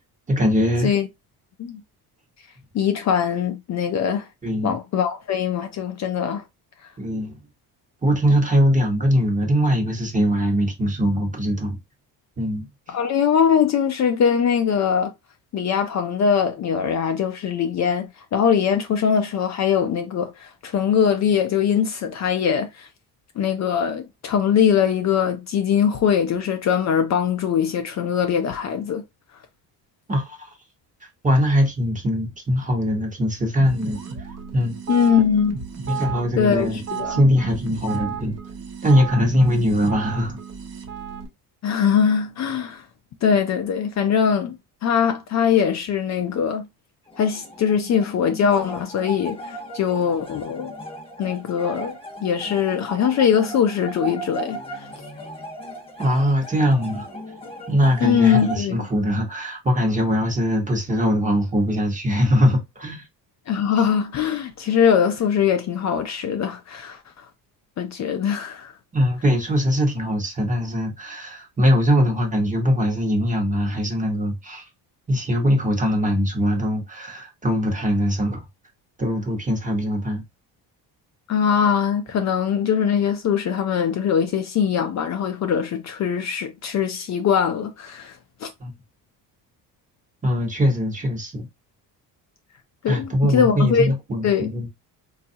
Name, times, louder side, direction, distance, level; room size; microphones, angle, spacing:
voice 1, 0.3-0.9 4.4-4.8 7.0-7.3 8.0-11.8 12.4-13.0 30.1-30.4 31.2-34.0 34.5-34.8 35.9-36.8 37.1-38.4 38.8-40.4 56.0-57.1 57.7-63.0 68.9-74.6 75.1-78.4 79.0-80.2 88.6-88.7 90.2-91.5 92.9-94.7, equal, 20° right, 1.0 m, -21 dB
voice 2, 2.7-4.3 4.6-6.4 12.9-15.1 15.5-22.9 23.4-29.0 34.9-35.6 36.4-37.2 41.6-42.8 43.2-44.6 44.8-46.6 47.2-50.7 51.2-51.9 52.2-54.9 58.0-58.9 63.5-67.3 67.8-68.7 81.3-88.5 92.8-93.9 94.2-94.5, left 7 dB, 45° left, 0.5 m, -22 dB
sound 1, 33.6-41.3, right 6 dB, 40° right, 0.8 m, -33 dB
sound 2, 47.1-58.6, right 1 dB, 15° left, 0.8 m, -36 dB
3.9 x 2.3 x 2.7 m
cardioid pair, 125°, 40 cm